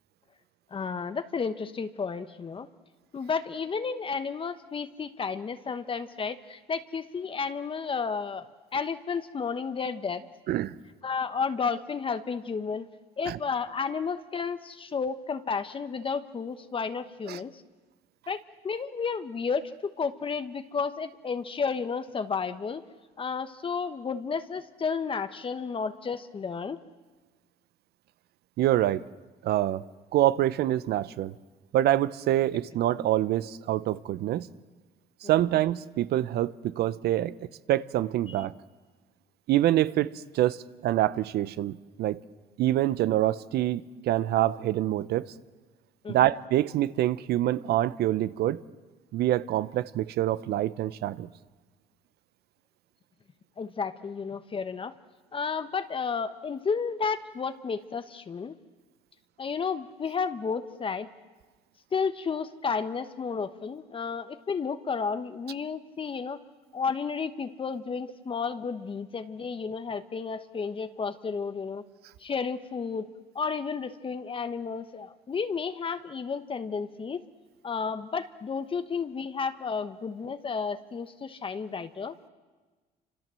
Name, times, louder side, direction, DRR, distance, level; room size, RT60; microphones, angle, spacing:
voice 1, 0.7-2.7 3.1-8.5 8.7-10.2 11.0-12.8 13.2-17.6 18.3-22.8 23.2-26.8 35.4-35.5 38.3-38.4 46.0-46.3 53.6-54.9 55.3-58.5 59.4-61.1 61.9-66.4 66.7-71.8 72.2-73.1 73.3-77.2 77.6-82.1, left 5 dB, 30° left, 10 dB, 1.1 m, -32 dB
voice 2, 28.6-29.0 29.4-29.8 30.1-31.3 31.7-34.5 35.2-37.3 37.7-38.5 39.5-42.2 42.6-45.2 46.1-48.6 49.1-51.3, right 13 dB, 70° right, 16 dB, 0.9 m, -26 dB
28.5 x 26.0 x 7.7 m, 1.3 s
cardioid pair, 110°, 17 cm